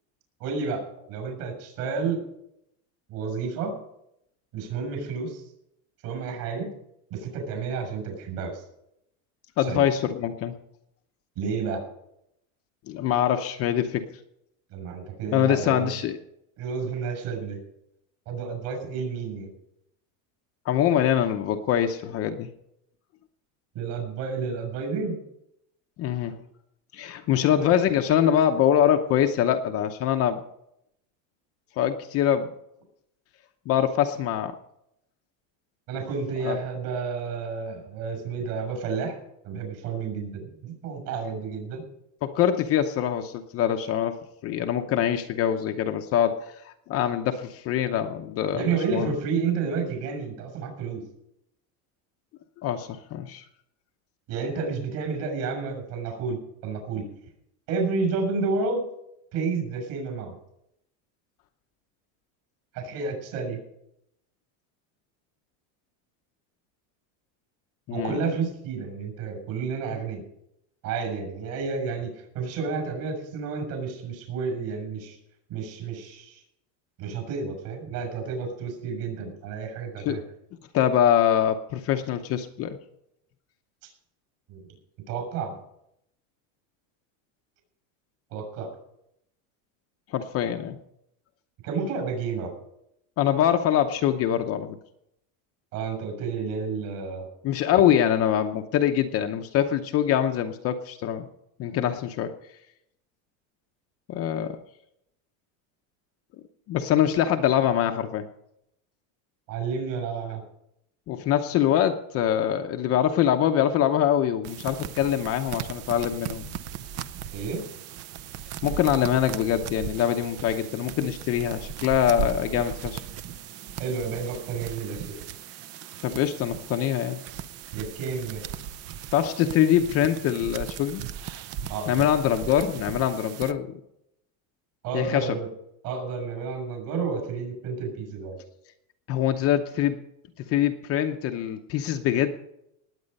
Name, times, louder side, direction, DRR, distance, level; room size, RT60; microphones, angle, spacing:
voice 1, 0.4-2.3 3.1-3.8 4.5-5.4 6.0-6.7 7.1-8.6 9.6-9.9 11.4-11.8 14.7-15.9 16.6-17.6 18.3-19.5 23.7-25.2 27.5-27.7 35.9-39.2 39.4-41.8 48.5-51.0 54.3-57.1 57.7-58.8 59.3-60.3 62.7-63.6 67.9-70.2 70.8-75.2 75.5-76.4 77.0-80.2 83.8-83.9 84.5-84.6 85.1-85.5 88.3-88.7 91.6-92.5 95.7-97.3 109.5-110.4 117.3-117.6 123.8-125.2 127.7-128.4 131.7-131.9 134.8-135.5 135.8-138.4, right 5 dB, 50° right, 3 dB, 7.1 m, -31 dB
voice 2, 9.6-10.5 12.9-14.1 15.3-16.2 20.7-22.5 26.0-26.4 26.9-30.4 31.8-32.5 33.7-34.6 36.4-36.6 42.2-48.7 48.9-49.1 52.6-53.4 67.9-68.2 80.0-80.2 80.7-82.8 90.1-90.8 93.2-94.8 97.4-101.3 101.6-102.4 104.1-104.6 106.7-108.3 111.1-116.6 118.6-123.0 126.0-127.2 129.1-131.0 131.9-133.8 134.9-135.4 139.1-140.0 140.4-142.3, left 10 dB, 35° left, 6 dB, 0.7 m, -24 dB
sound 1, 114.4-133.5, right 9 dB, 35° right, 0.6 m, -37 dB
19.0 x 9.1 x 5.3 m, 0.78 s
cardioid pair, 165°, 43 cm